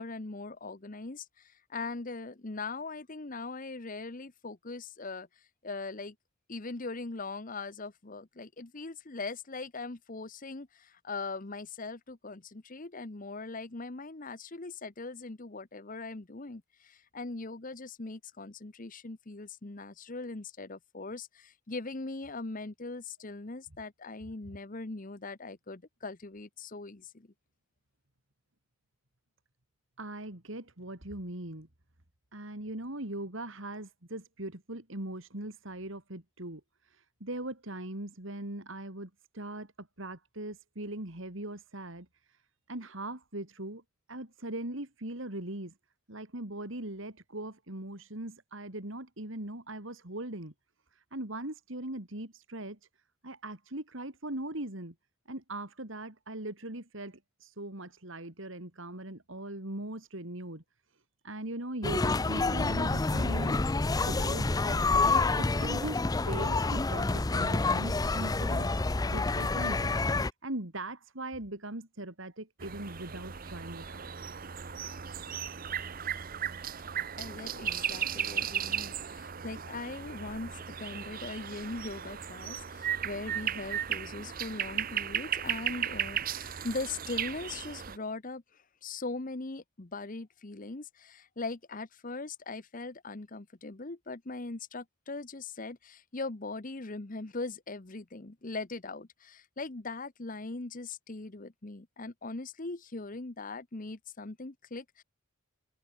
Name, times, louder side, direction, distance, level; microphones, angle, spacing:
voice 1, 0.0-5.3 5.6-6.1 6.5-27.3 77.2-105.0, left 3 dB, 40° left, 1.0 m, -40 dB
voice 2, 30.0-31.7 32.3-42.4 42.7-43.8 44.1-45.7 46.1-50.5 50.9-52.8 53.2-54.9 55.3-60.6 61.2-63.6 64.1-74.3, right 1 dB, 60° right, 3.1 m, -40 dB
sound 1, 61.8-70.3, left 3 dB, 15° left, 0.4 m, -28 dB
sound 2, 72.6-88.0, right 9 dB, 40° right, 0.8 m, -36 dB
head